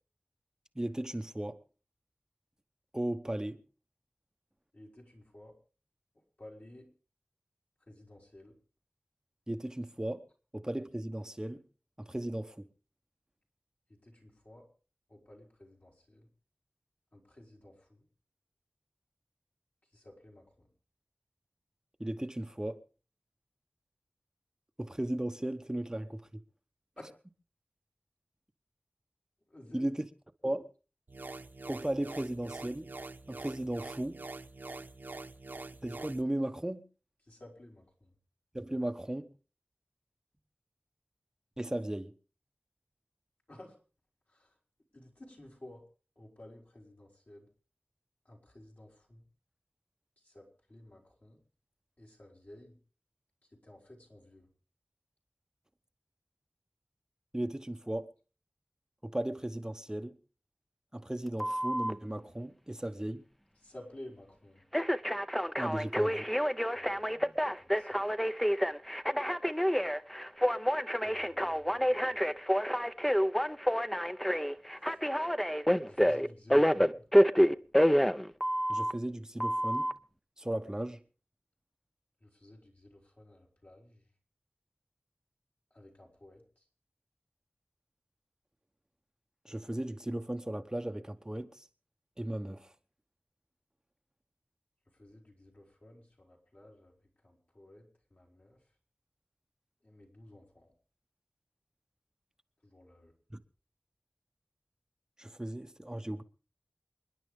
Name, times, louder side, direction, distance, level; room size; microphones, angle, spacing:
voice 1, 0.8-1.6 2.9-3.6 9.5-10.3 10.5-11.6 12.0-12.7 22.0-22.8 24.8-26.2 29.7-30.1 30.4-30.7 31.7-32.9 33.3-34.2 35.8-36.8 38.5-39.3 41.6-42.1 57.3-58.1 59.0-60.2 60.9-63.2 65.6-66.3 78.7-79.9 80.4-81.0 89.4-91.7 92.2-92.7 105.2-106.2, right 1 dB, 20° right, 0.9 m, -36 dB
voice 2, 4.7-5.5 6.4-6.9 7.9-8.5 14.0-14.7 15.1-16.3 17.1-17.9 19.9-20.7 27.0-27.1 29.5-29.9 37.3-38.1 43.5-43.7 44.3-44.5 44.9-45.8 46.2-47.4 48.3-49.2 50.2-51.4 52.0-52.7 53.6-54.5 63.6-64.6 66.7-68.3 71.0-72.2 75.9-77.0 82.2-84.0 85.7-86.4 95.0-96.9 97.2-97.9 98.1-98.6 99.8-100.7 102.6-103.1, left 1 dB, 55° left, 5.6 m, -54 dB
sound 1, 31.1-36.2, right 3 dB, 70° right, 1.1 m, -45 dB
Telephone, 61.4-61.9 64.7-78.9 79.4-79.9, equal, 5° left, 0.7 m, -28 dB
28.5 x 10.5 x 3.6 m
wide cardioid pair, 65°, 3 cm